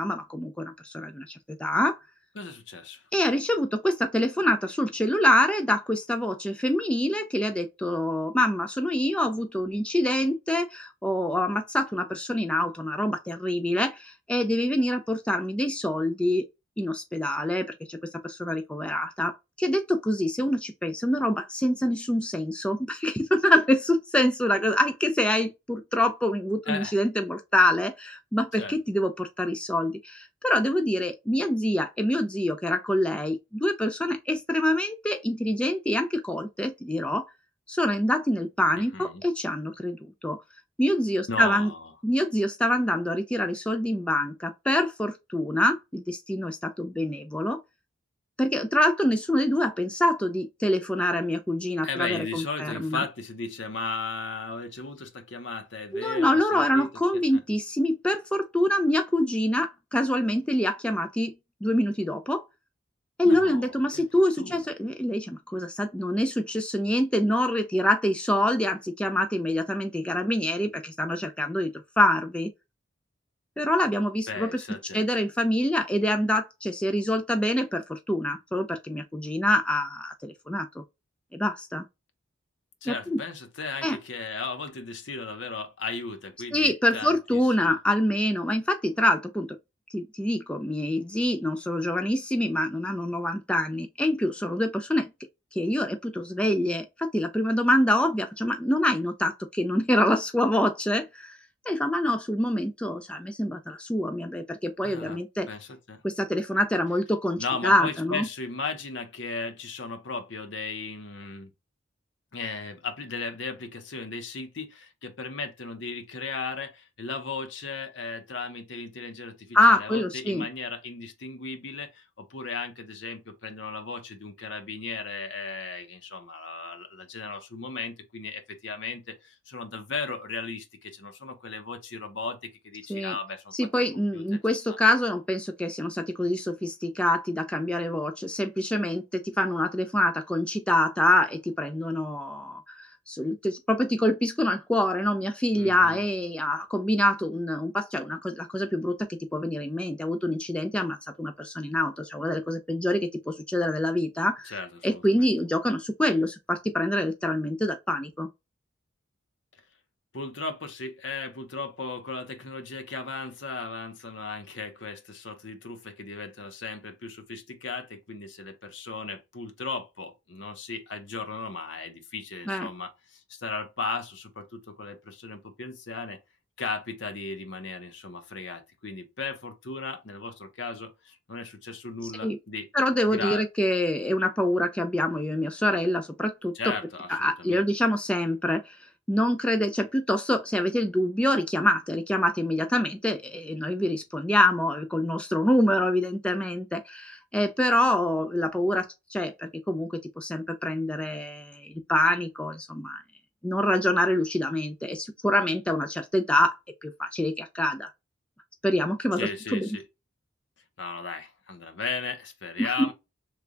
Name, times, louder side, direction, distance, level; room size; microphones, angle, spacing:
voice 1, 0.0-2.0 3.1-16.5 16.8-18.0 18.2-37.3 37.7-40.4 40.8-41.7 42.0-47.6 48.4-53.0 55.9-61.3 61.6-62.4 63.2-72.5 73.6-74.6 74.9-80.8 81.3-81.8 82.9-83.2 83.8-84.0 86.5-89.6 89.9-95.1 95.6-101.4 101.7-105.5 106.0-108.3 119.5-120.5 132.9-133.2 133.5-154.5 154.8-158.3 172.5-172.7 182.2-182.4 182.7-186.5 187.1-188.8 189.1-203.0 203.4-207.9 208.6-209.7 212.6-212.9, left 1 dB, 5° left, 0.3 m, -26 dB
voice 2, 2.4-3.0 26.7-26.9 28.6-28.8 38.8-39.2 41.3-41.9 51.8-57.2 63.2-64.0 64.4-64.6 74.3-75.0 82.8-87.7 104.8-105.2 105.5-106.0 107.4-111.5 112.3-134.2 134.7-134.8 145.6-146.0 154.4-155.3 160.1-176.2 176.6-182.7 183.1-183.4 186.5-187.7 209.2-209.8 210.8-212.9, left 4 dB, 75° left, 0.8 m, -36 dB
3.3 x 2.2 x 3.7 m
head